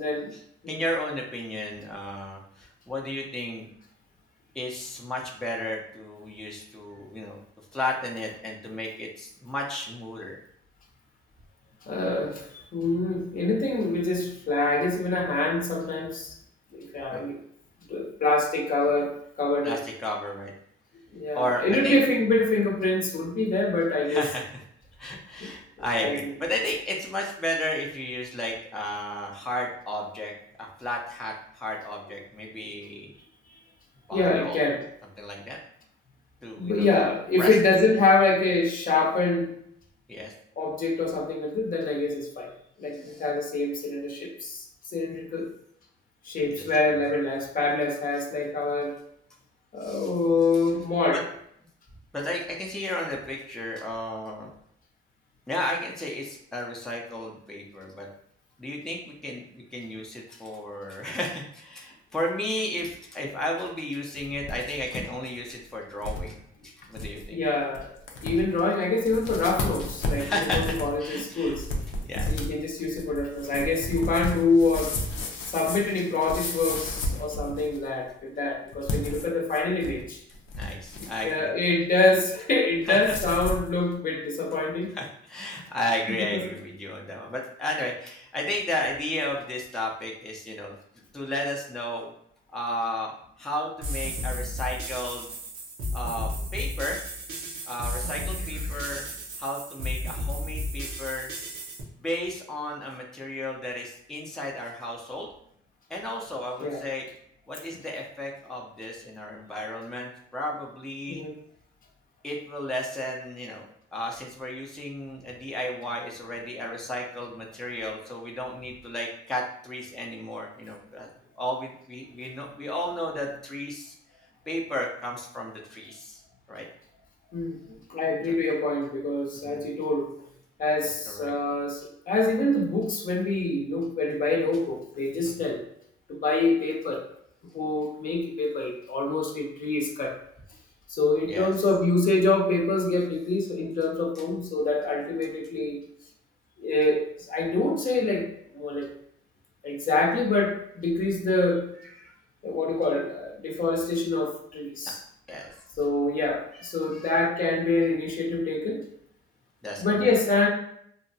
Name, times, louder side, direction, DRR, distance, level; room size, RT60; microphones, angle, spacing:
voice 1, 0.0-0.3 0.6-0.8 11.8-16.4 16.7-17.4 17.9-19.1 19.4-19.8 21.1-24.2 25.4-25.5 26.0-26.3 34.1-34.8 36.6-39.5 40.6-42.5 42.8-44.7 44.9-45.5 46.2-48.9 49.7-51.2 67.3-67.9 68.2-71.6 72.3-74.9 75.5-80.2 81.2-84.9 86.2-86.4 98.7-98.8 106.6-106.8 111.1-111.4 127.3-127.6 127.9-130.1 130.6-135.6 136.1-137.0 137.5-140.1 140.9-145.8 146.6-148.3 148.5-148.9 149.6-151.7 152.4-155.0 155.8-158.8 159.8-160.5, left 3 dB, 45° left, 1 dB, 0.6 m, -26 dB
voice 2, 0.7-3.7 4.5-7.4 7.7-10.4 17.1-17.2 19.6-20.5 21.3-22.0 24.1-24.5 25.0-30.3 30.6-33.1 34.1-34.6 35.2-35.6 36.4-36.9 37.4-37.5 40.1-40.3 42.9-43.2 46.5-46.7 49.8-50.1 50.5-50.7 52.1-54.5 55.5-58.1 58.6-66.4 66.6-67.4 70.2-71.6 72.0-72.3 79.0-79.1 80.6-81.5 82.8-83.0 84.9-90.7 91.1-92.1 92.5-95.3 95.9-97.0 97.7-99.0 99.4-101.3 102.0-105.3 105.9-107.1 107.5-111.3 112.2-121.1 121.4-124.0 124.5-126.2 126.5-126.7 128.3-128.4 129.5-129.6 131.1-131.3 141.2-141.5 152.0-152.1 154.9-155.0 155.3-155.6 156.9-157.2 159.6-160.1, left 1 dB, 5° left, -2 dB, 0.5 m, -33 dB
sound 1, 64.2-65.0 65.3-65.4 66.0-66.2 66.6-66.7 66.9-67.2 67.7-67.8 68.1-68.6 69.0-77.9 78.7-80.0 80.3-81.3 83.0-83.7, left 2 dB, 90° left, 0.5 m, -32 dB
sound 2, 93.8-101.8, left 1 dB, 85° right, 0.7 m, -33 dB
2.7 x 2.2 x 2.6 m, 0.69 s
cardioid pair, 90°, 20 cm